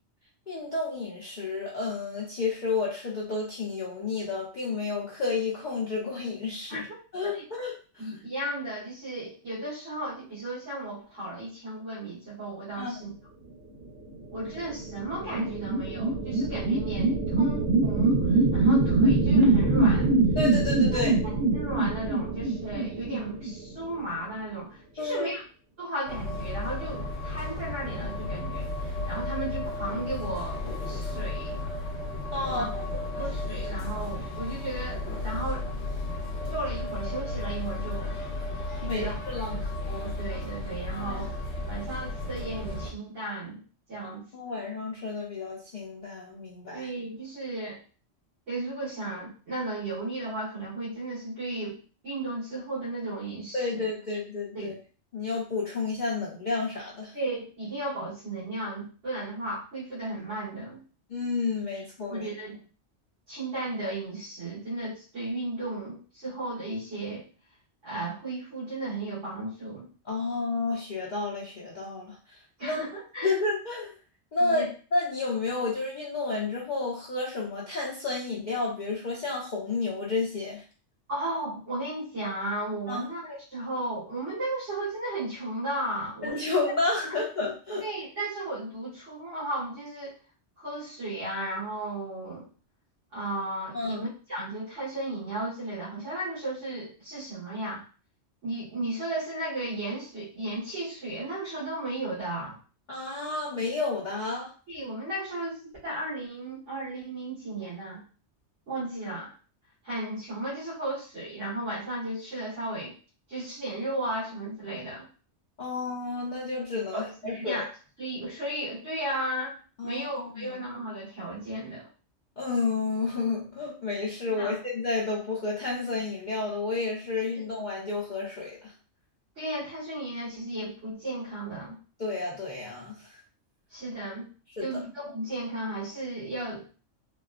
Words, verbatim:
运动饮食，嗯，其实我吃的都挺油腻的，并没有刻意控制过饮食。对，一一样的，就是有的时候，就比如说像我跑了一千公里之后，我到现场，我真的什么感觉都没有，就是感觉脸通红，然后腿就是很软，对对对对对，很软那种，就是有点酥麻的那种，就是没有嗯，多少感觉，然后就瘫在那里了，就感觉，然后他们就狂给我水，然后哦，喝水，然后我就觉得，然后坐了一会儿，休息了一会儿就就觉得没事了。哦，对对对，然后晚上吃的也很清淡，这样子。晚上吃的比较清淡，明白。对，就是，呃，如果想那个油腻的话，可能会真的是对运动之后的那种饮食，对对对对对，对，你要补充一下能量啥的。对，一定要保持能量，不然的话恢复的很慢的。嗯，没错没错。我觉得清淡的饮食真的对运动之后的一些呃恢复真的很有帮助。哦，学到了学到了。那那也那你有没有就是运动完之后喝什么碳酸饮料，比如说像红牛这些？哦，我跟你讲啊，我啊，那个时候，我们那个时候真的很穷的，我就是很穷的。对，但是我读初中的话，我们就是喝水啊，然后啊、也没嗯，讲究碳酸饮料之类的，好像那个时候是是什么呀？你你说的是那个盐水、盐汽水，那个时候都没有的。啊，没有的。对，我们那时候是在二零二零零几年呢，忘记了，很穷的，就是喝水，然后晚上就吃的稍微就吃点肉啊什么之类的，哦，那就只能喝保持能量。水。所以所以对呀、没有没有哦，那么好的条件的。嗯，没事，我那现在都不喝碳酸饮料的，我也是运动完就喝水了。对呀、碳水饮料其实也不健康的。对呀，对呀，是的，都是的。都不健康，还是要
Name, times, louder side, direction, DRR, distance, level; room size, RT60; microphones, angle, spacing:
voice 1, 0.5-6.9 7.1-8.1 12.8-13.0 20.4-21.2 25.0-25.3 32.3-32.6 38.9-39.6 40.9-41.2 44.0-46.9 53.5-54.7 55.1-57.1 61.1-62.3 70.1-72.1 72.6-72.8 73.2-73.9 74.3-80.6 82.9-83.1 86.2-87.8 93.7-94.0 102.9-104.5 115.6-117.6 119.8-120.5 122.4-128.6 132.0-133.0 134.6-134.7, left 3 dB, 45° left, -5 dB, 0.7 m, -31 dB
voice 2, 8.0-13.1 14.3-20.2 20.9-21.1 21.5-25.4 25.8-31.6 32.4-32.7 33.2-35.7 36.5-38.2 38.8-39.2 39.5-41.3 41.7-43.6 43.9-44.2 46.7-47.8 48.5-51.8 52.0-53.9 54.5-54.8 57.1-60.8 61.7-61.8 62.1-62.6 63.3-67.2 67.8-69.9 72.6-73.4 74.4-74.7 81.1-86.5 87.8-90.2 90.6-92.5 93.1-97.8 98.4-102.6 104.7-105.6 105.8-108.0 108.7-109.3 109.8-112.9 113.3-115.1 116.9-117.7 118.0-119.6 119.8-121.9 124.4-124.5 129.4-131.8 133.7-134.3 134.6-136.6, right 2 dB, 75° right, -11 dB, 1.9 m, -35 dB
sound 1, 14.2-24.0, right 2 dB, 60° right, 1.0 m, -24 dB
sound 2, 26.1-42.9, left 2 dB, 70° left, 1.0 m, -34 dB
3.9 x 2.2 x 2.4 m, 0.37 s
omnidirectional pair, 1.2 m